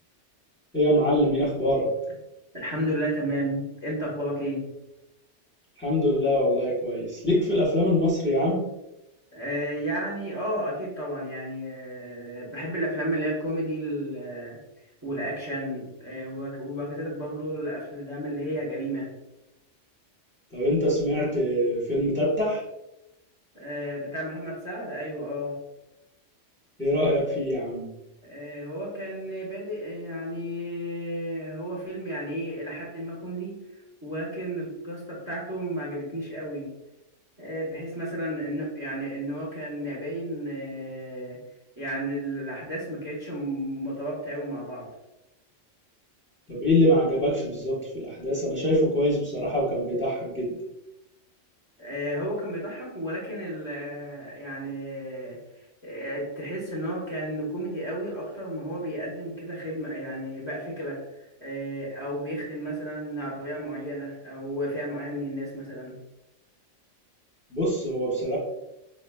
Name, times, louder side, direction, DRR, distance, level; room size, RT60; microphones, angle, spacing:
voice 1, 0.7-1.9 5.8-8.6 20.5-22.6 26.8-27.9 46.5-50.6 67.5-68.4, left 1 dB, 10° left, -6 dB, 1.1 m, -24 dB
voice 2, 2.5-4.7 9.3-14.6 15.0-19.1 23.5-25.6 28.2-36.7 37.4-41.4 41.8-44.9 51.8-66.0, equal, 20° right, -5 dB, 0.9 m, -33 dB
4.7 x 3.0 x 2.2 m, 0.91 s
omnidirectional pair, 1.3 m